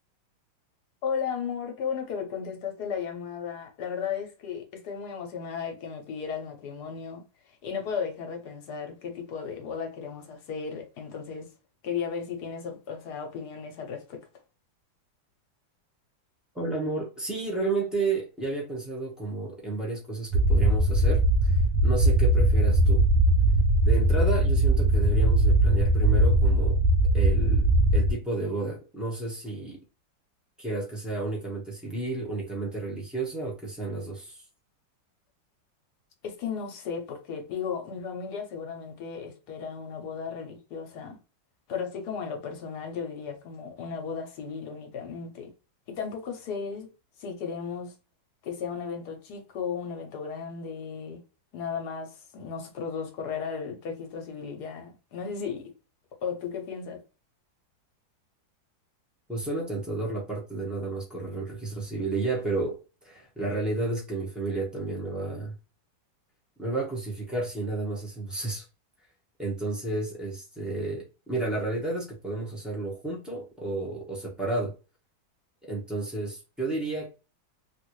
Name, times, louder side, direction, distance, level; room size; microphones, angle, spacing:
voice 1, 1.0-11.5 11.8-14.3 36.2-41.2 41.7-45.5 45.9-46.9 47.2-47.9 48.4-51.2 51.5-55.7 56.2-57.0, left 6 dB, 65° left, 1.2 m, -35 dB
voice 2, 16.5-23.0 23.8-26.8 27.1-29.8 30.6-34.4 59.3-62.8 63.0-65.5 66.6-68.7 69.4-74.7 75.7-77.1, right 2 dB, ahead, 0.4 m, -32 dB
sound 1, 20.3-28.1, right 1 dB, 70° right, 1.0 m, -21 dB
3.3 x 2.4 x 3.0 m
omnidirectional pair, 2.1 m